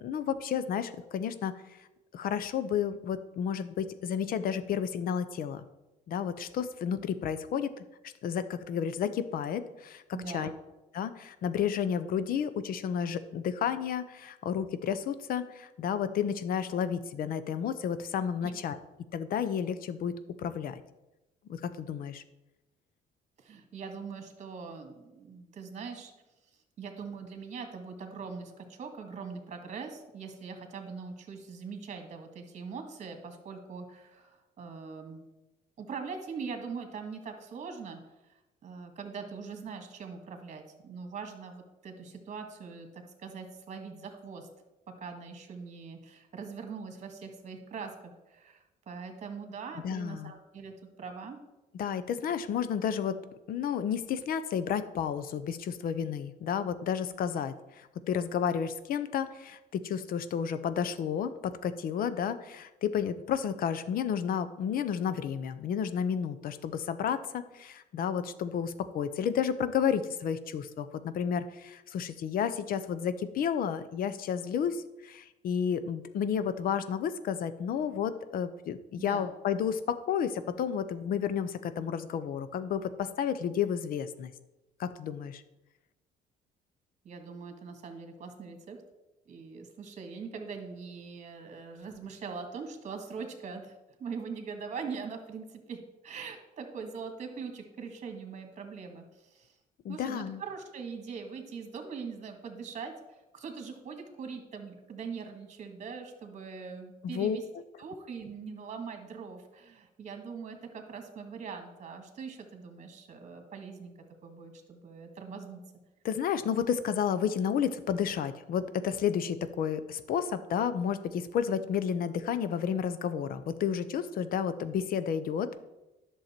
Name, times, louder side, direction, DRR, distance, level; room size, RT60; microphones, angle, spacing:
voice 1, 0.0-1.6 2.1-5.6 6.1-10.5 10.9-18.8 19.1-20.8 21.5-22.2 49.8-50.3 51.7-53.2 53.5-84.3 84.8-85.4 99.8-100.4 107.0-107.4 116.0-125.7, left 8 dB, 60° left, 13 dB, 0.7 m, -31 dB
voice 2, 10.1-10.5 18.4-18.5 23.4-26.1 26.8-35.3 35.8-38.0 38.6-44.5 45.0-51.4 79.0-79.3 87.0-88.8 89.3-99.6 99.9-107.4 107.8-113.9 114.2-115.6, right 5 dB, 45° right, 5 dB, 1.8 m, -42 dB
10.5 x 6.5 x 4.4 m, 1.0 s
cardioid pair, 115°, 17 cm